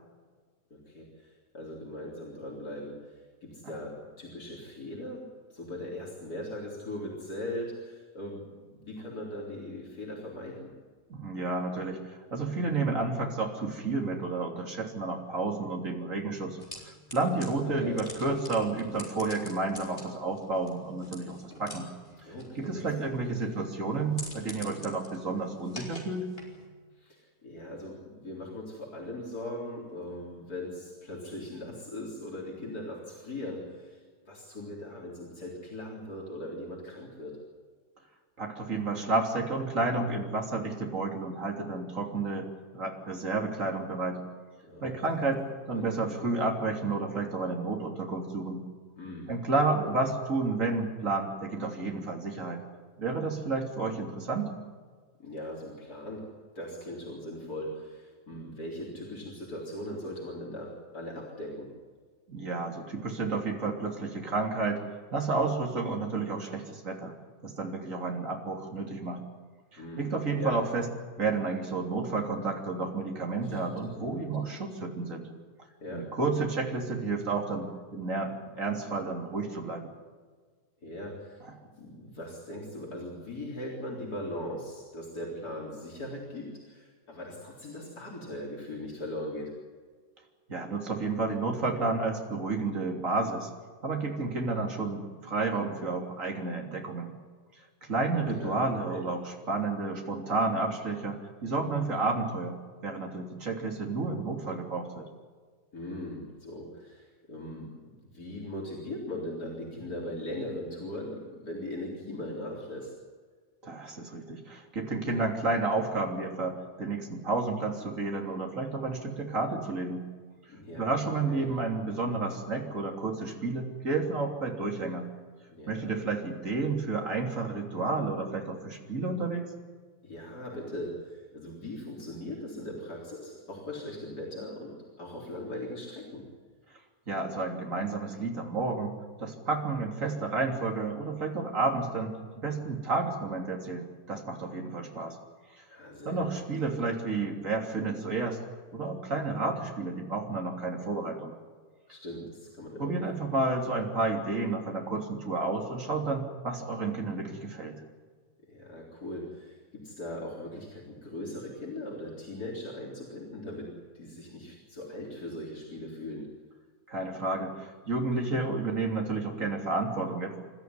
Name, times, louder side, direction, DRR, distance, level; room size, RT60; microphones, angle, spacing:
voice 1, 0.7-10.7 17.3-18.1 22.2-23.6 26.9-37.4 44.6-45.0 45.7-46.4 49.0-49.4 49.8-49.9 55.2-61.7 69.8-70.1 70.3-70.6 73.4-74.4 75.8-76.1 80.8-81.4 81.8-89.6 98.2-99.1 105.7-112.9 120.5-121.5 125.5-126.0 130.0-136.3 140.0-140.3 145.7-146.3 151.9-153.1 158.4-166.3, left 1 dB, 85° left, -3 dB, 4.4 m, -40 dB
voice 2, 11.1-21.9 22.6-26.3 38.4-42.5 42.7-44.2 44.8-48.6 49.3-52.6 53.0-54.5 62.3-64.8 65.1-67.1 67.4-69.2 69.7-70.9 71.2-75.3 75.9-79.9 90.5-93.5 93.8-97.1 97.8-99.2 99.5-102.6 102.8-105.1 113.6-120.0 120.7-125.1 125.7-129.5 137.1-138.9 139.2-145.2 145.5-145.6 146.1-148.4 148.7-151.3 152.8-157.8 166.9-170.4, right 3 dB, 60° right, 1 dB, 3.7 m, -31 dB
sound 1, 16.6-26.7, left 1 dB, 35° left, 5.1 m, -47 dB
29.0 x 14.0 x 9.8 m, 1.5 s
omnidirectional pair, 1.6 m